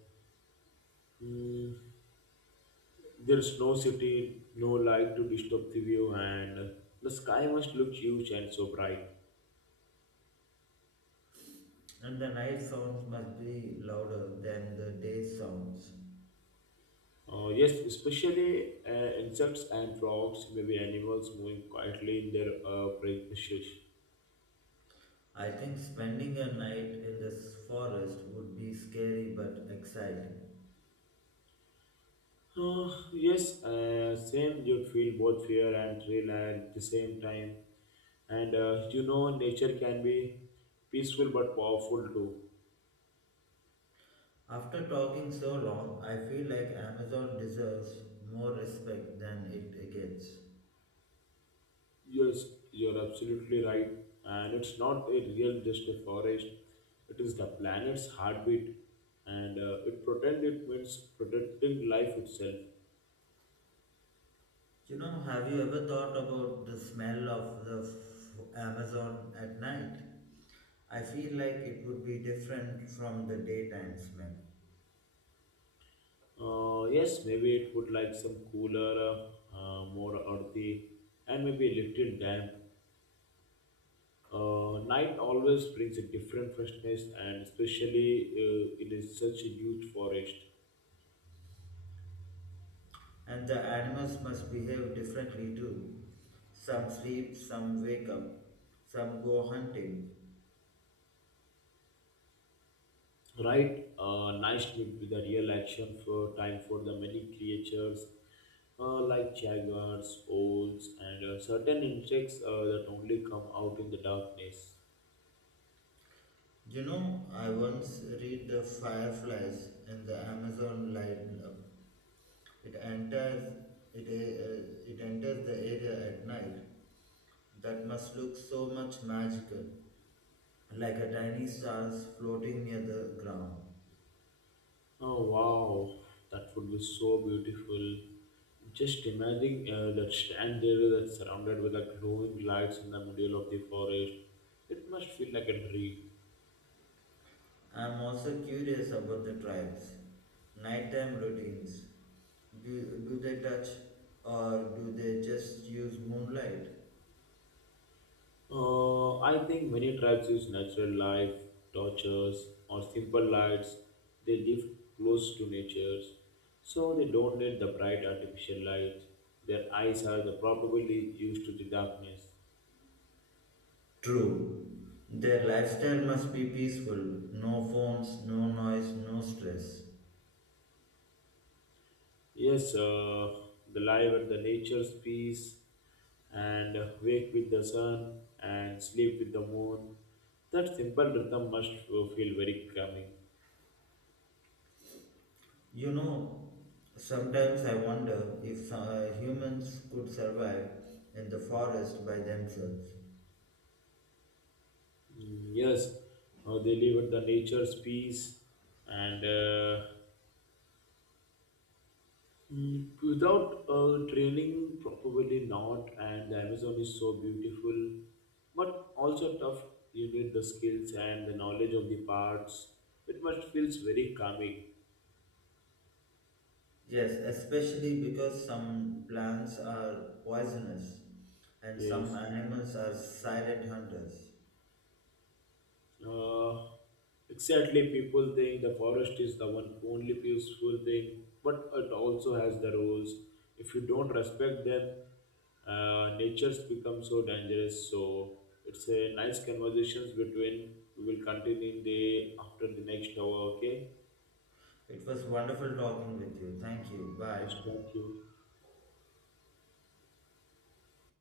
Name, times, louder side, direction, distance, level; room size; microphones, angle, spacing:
voice 1, 1.2-1.7 3.2-6.7 7.0-9.0 17.3-23.7 32.6-37.5 38.3-40.3 40.9-42.3 52.1-52.4 52.7-53.9 54.2-56.4 57.1-58.6 59.3-62.1 62.4-62.6 76.4-79.2 79.5-80.8 81.3-82.5 84.3-90.3 103.4-103.7 104.0-108.0 108.8-110.7 111.0-114.5 135.0-135.9 136.3-138.0 138.6-144.1 144.9-146.0 158.5-161.3 161.7-162.4 162.7-163.7 164.3-164.6 165.0-166.0 166.7-168.9 169.5-172.1 182.4-183.3 183.7-185.5 186.3-188.1 188.4-189.9 190.5-193.1 205.2-205.9 206.4-208.3 208.9-209.9 212.5-217.9 218.5-219.5 219.9-222.6 223.1-224.5 231.8-232.0 236.0-236.6 237.4-241.1 241.4-243.1 243.7-244.9 245.7-248.3 248.6-250.7 251.0-253.8 257.4-258.1, left 2 dB, 55° left, 3.6 m, -33 dB
voice 2, 11.3-16.2 24.9-25.1 25.3-30.7 44.5-50.6 64.9-74.5 92.9-98.5 98.9-100.3 116.1-116.2 116.6-121.8 122.6-126.8 127.5-129.8 130.7-133.7 147.2-147.3 147.7-150.2 150.5-152.2 152.5-156.9 172.8-172.9 174.0-179.9 194.8-195.1 195.7-196.7 196.9-203.2 206.3-206.5 212.6-212.8 226.8-231.3 231.6-234.3 254.6-257.9 258.6-258.8, equal, 75° right, 6.1 m, -37 dB
25.0 x 10.5 x 5.1 m
head